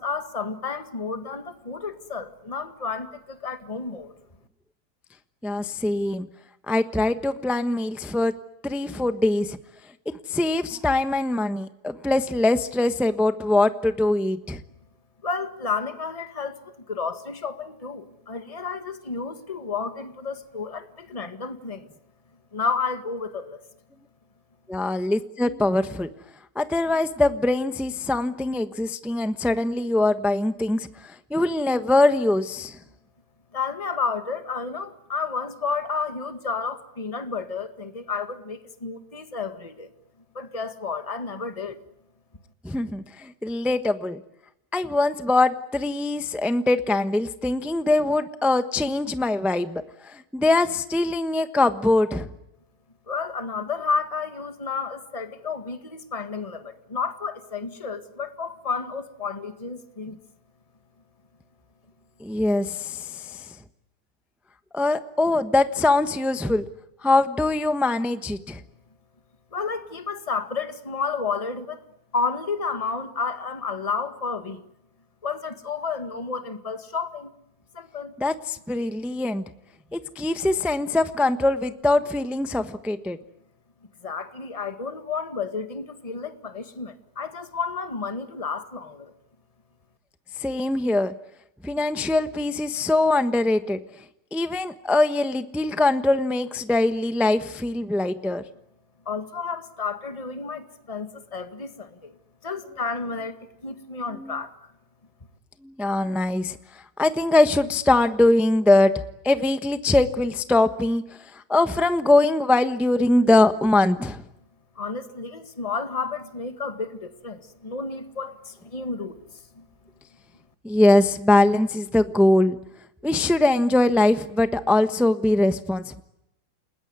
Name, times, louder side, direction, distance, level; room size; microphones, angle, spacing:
voice 1, 0.0-4.1 15.2-21.9 22.5-23.6 33.5-39.9 40.3-41.8 53.1-60.2 69.5-71.8 72.1-74.6 75.2-77.3 77.7-78.1 84.0-89.1 99.0-102.1 102.4-103.4 103.6-104.5 114.7-119.6, left 4 dB, 20° left, 1.7 m, -31 dB
voice 2, 5.4-6.3 6.7-8.3 8.6-9.6 10.1-14.6 24.7-26.1 26.5-32.8 42.6-44.2 44.7-52.3 62.2-63.5 64.7-66.7 67.0-68.6 78.2-79.5 79.9-83.2 90.4-91.1 91.6-93.8 94.3-98.4 104.1-104.4 105.6-114.2 120.6-122.6 123.0-126.0, left 2 dB, ahead, 0.7 m, -22 dB
29.5 x 21.0 x 9.6 m
omnidirectional pair, 2.3 m